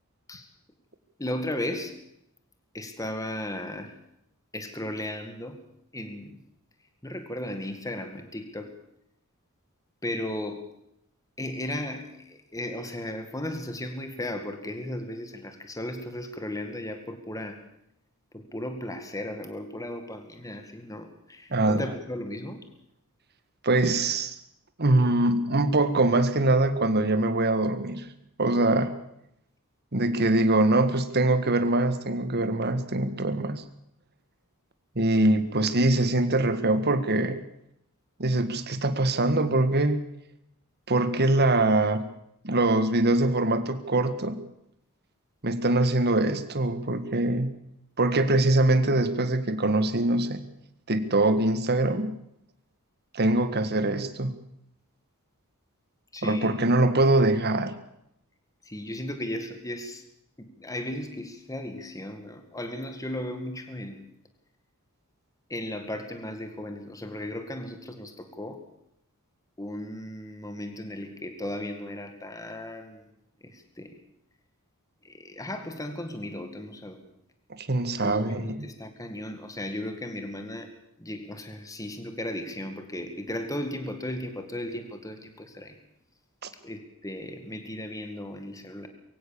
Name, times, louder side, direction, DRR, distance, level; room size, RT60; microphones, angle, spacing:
voice 1, 1.2-2.0 2.7-4.0 4.5-5.6 5.9-6.4 7.0-8.7 10.0-10.7 11.4-17.6 18.3-22.6 56.1-56.6 58.6-60.0 60.4-64.1 65.5-68.6 69.6-73.1 73.4-74.0 75.0-77.0 78.0-80.7 81.0-85.8 86.6-88.9, left 1 dB, 15° left, 7 dB, 2.0 m, -36 dB
voice 2, 21.5-21.8 23.6-24.3 24.8-28.1 28.4-28.9 29.9-33.6 35.0-37.4 38.2-40.0 40.9-42.1 42.4-44.4 45.4-47.5 48.0-50.4 50.9-52.2 53.1-54.4 56.2-57.7 77.5-78.6 86.4-86.5, right 2 dB, 45° right, 10 dB, 1.8 m, -23 dB
23.5 x 16.0 x 7.0 m, 0.77 s
head